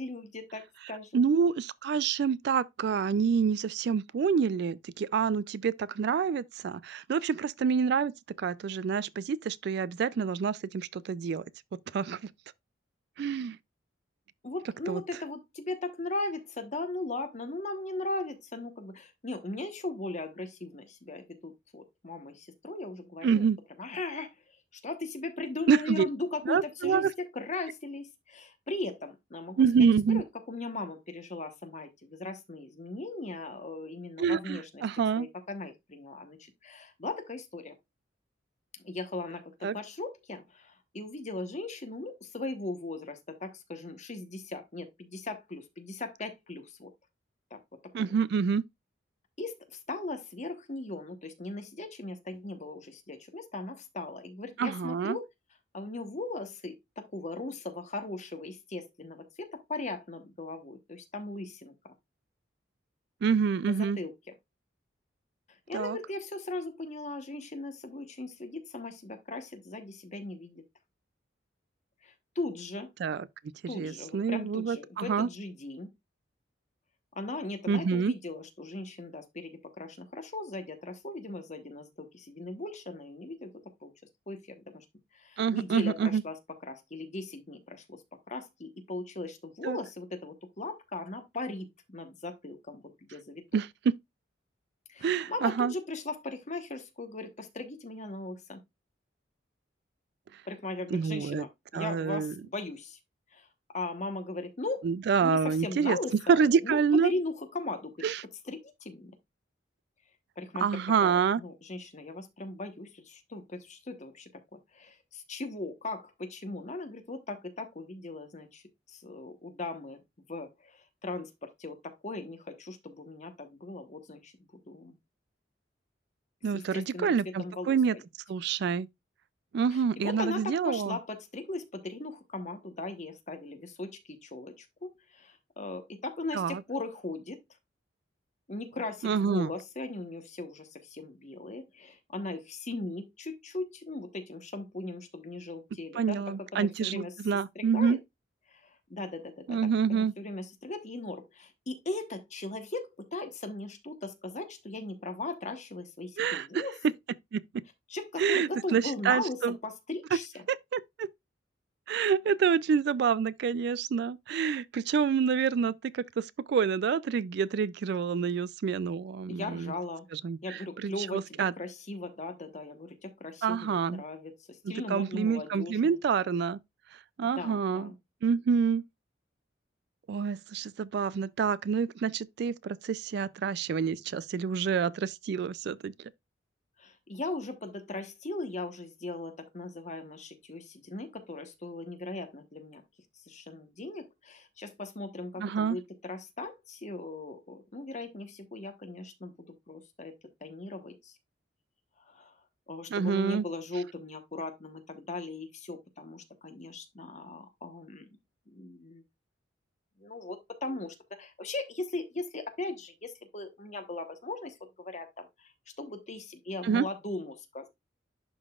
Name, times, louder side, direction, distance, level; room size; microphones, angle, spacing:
voice 1, 0.0-1.3 14.4-23.5 23.8-24.6 24.8-27.1 27.3-29.7 30.1-34.8 35.2-37.7 38.8-46.9 47.5-47.6 48.0-48.1 49.4-55.2 55.7-61.9 63.6-64.1 65.5-70.6 72.0-72.9 73.7-75.9 77.1-83.5 83.8-83.9 84.3-84.8 85.1-86.3 86.6-88.0 88.3-93.6 94.9-98.6 100.5-103.0 103.3-103.5 103.7-104.9 105.2-107.9 108.4-109.1 110.4-118.6 118.9-120.0 120.3-121.8 122.0-124.3 124.7-125.0 126.5-128.0 129.7-137.4 138.5-146.2 146.5-147.1 147.5-148.0 148.5-149.6 149.9-156.8 157.9-160.3 169.3-170.1 170.4-176.0 177.2-177.9 186.8-192.8 193.2-201.1 202.0-202.4 202.7-208.1 208.5-209.0 210.0-217.7, left 2 dB, 40° left, 1.1 m, -38 dB
voice 2, 1.1-8.1 8.4-11.4 11.9-12.2 13.2-13.6 14.9-15.0 23.2-23.6 25.7-26.1 26.5-27.1 29.6-30.2 34.2-35.3 39.6-39.7 47.9-48.6 54.6-55.2 63.2-64.0 65.7-66.0 73.0-73.3 73.7-75.3 77.7-78.1 85.4-86.2 89.6-89.8 93.5-93.7 95.0-95.7 100.9-101.4 101.7-102.3 104.8-106.0 106.3-107.1 108.0-108.2 110.6-111.4 126.4-128.0 128.3-128.9 129.5-131.0 136.3-136.6 139.0-139.5 146.0-148.0 149.5-150.1 156.2-156.6 157.3-157.4 158.2-159.6 160.5-161.1 161.9-169.7 170.1-171.5 173.4-174.0 174.6-176.6 177.2-177.9 178.2-178.8 180.1-185.9 195.4-195.8 202.9-203.4 216.6-216.8, right 6 dB, 60° right, 0.3 m, -27 dB
11.0 x 3.8 x 2.4 m
head